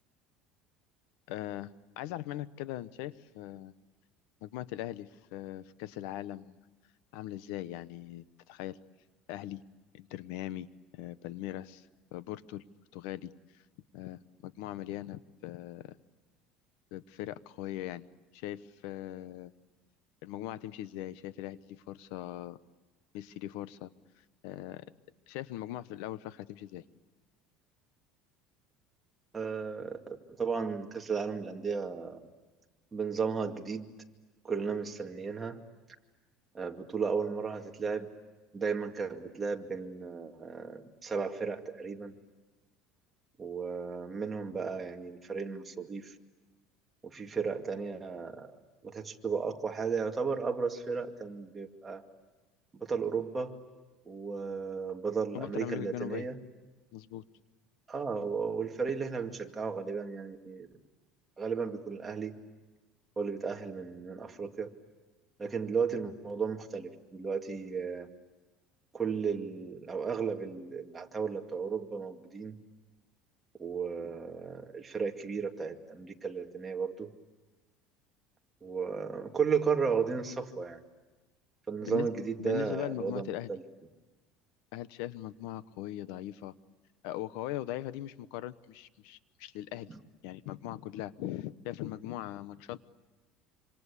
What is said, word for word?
آه عايز أعرف منك كده، أنت شايف آه مجموعة الأهلي في في كأس العالم عاملة إزاي؟ يعني تتخيل أهلي، إنتر ميامي، آه بالميراس، آه بورتو البرتغالي، آه مجموعة مليانة ب- بفرق قوية. يعني شايف آه المجموعة تمشي إزاي؟ شايف الأهلي ليه فرصة؟ ميسي ليه فرصة؟ آه شايف المجموعة في الأول في الآخر هتمشي إزاي؟ آه، طبعا كأس العالم للأندية بنظامها الجديد كلنا مستنيينها. آه، بطولة أول مرة هتتلعب. دايما كانت بتلعب بين آه، سبع فرق تقريبا، ومنهم بقى يعني الفريق المستضيف، وفي فرق تانية ما كانتش بتبقى أقوى حاجة. يعتبر أبرز فرق كان بيبقى بطل أوروبا وبطل وبطل أمريكا أمريكا الجنوبية. اللاتينية. مظبوط. اه، والفريق اللي احنا بنشجعه غالبا يعني غالبا بيكون الأهلي، هو اللي بيتأهل من من أفريقيا. لكن دلوقتي الموضوع مختلف دلوقتي. آه، كل ال... أو أغلب ال- العتاولة بتوع أوروبا موجودين، والفرق الكبيرة بتاعت أمريكا اللاتينية برضو، وكل قارة واخدين الصفوة يعني. فالنظام بالنسبة الجديد بالنسبة بقى ده وضع لمجموعة الأهلي، مختلف. هل شايف المجموعة قوية ضعيفة؟ آه، وقوية وضعيفة دي مش مقارنة، مش مش مش للأهلي، يعني المجموعة كلها. شايف المجموعة ماتشات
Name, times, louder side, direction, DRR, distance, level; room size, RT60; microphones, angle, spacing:
voice 1, 1.3-3.7 4.4-6.6 7.1-8.8 9.3-9.6 9.9-10.7 10.9-12.6 12.9-13.6 13.9-16.0 16.9-18.1 18.3-19.5 20.2-22.6 23.1-23.9 24.4-24.9 25.3-26.8 55.3-56.3 56.9-57.2 81.8-82.1 82.4-83.5 84.7-86.5 87.0-89.9 90.2-92.8, left 14 dB, 80° left, 15 dB, 1.0 m, -40 dB
voice 2, 29.3-32.2 32.9-33.9 34.4-35.6 36.5-38.1 38.5-42.1 43.4-46.1 47.0-48.5 48.8-52.0 52.7-53.6 54.1-56.4 57.9-60.7 61.4-62.4 63.2-64.7 65.4-68.1 68.9-72.6 73.6-77.1 78.6-80.8 81.7-83.6, right 5 dB, 20° right, 3 dB, 2.3 m, -34 dB
26.5 x 26.5 x 8.4 m, 1.2 s
cardioid pair, 140°, 0 cm